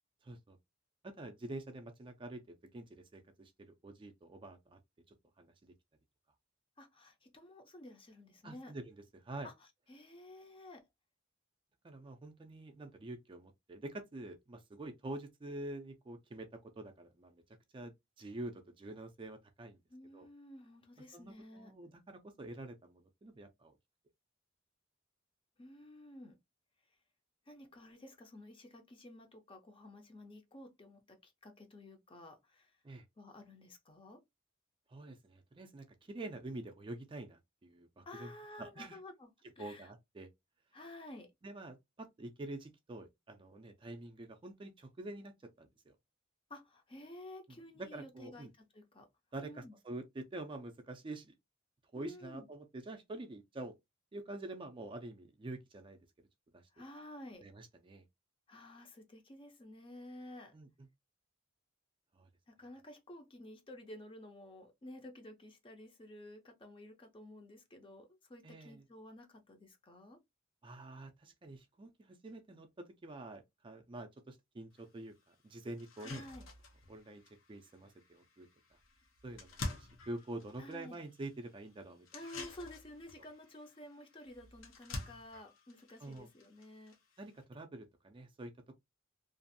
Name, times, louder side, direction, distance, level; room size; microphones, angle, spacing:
voice 1, 0.2-0.6 1.0-4.8 5.4-5.7 8.4-9.5 11.8-17.4 17.7-19.8 20.1-20.3 21.1-23.7 32.8-33.0 34.9-38.3 38.6-39.0 39.6-40.3 41.4-45.9 47.5-48.5 49.3-51.3 51.9-53.7 54.1-56.0 56.5-56.6 57.4-58.0 60.5-60.9 62.1-62.3 68.4-68.8 70.6-76.3 76.9-77.2 77.5-78.5 79.2-82.1 86.0-86.3 87.2-88.5, right 2 dB, 25° right, 0.4 m, -47 dB
voice 2, 6.8-8.7 9.4-10.8 19.9-21.7 25.6-26.4 27.5-32.7 33.2-34.2 38.1-39.3 39.6-39.9 40.7-41.3 46.5-49.1 49.4-49.8 51.9-52.5 56.7-57.5 58.5-60.5 62.5-70.2 76.0-76.5 80.6-81.0 82.1-87.0, left 1 dB, 25° left, 0.6 m, -52 dB
sound 1, 74.8-74.9 75.3-75.4 75.8-87.4, left 2 dB, 85° left, 0.8 m, -49 dB
2.5 x 2.4 x 2.6 m
head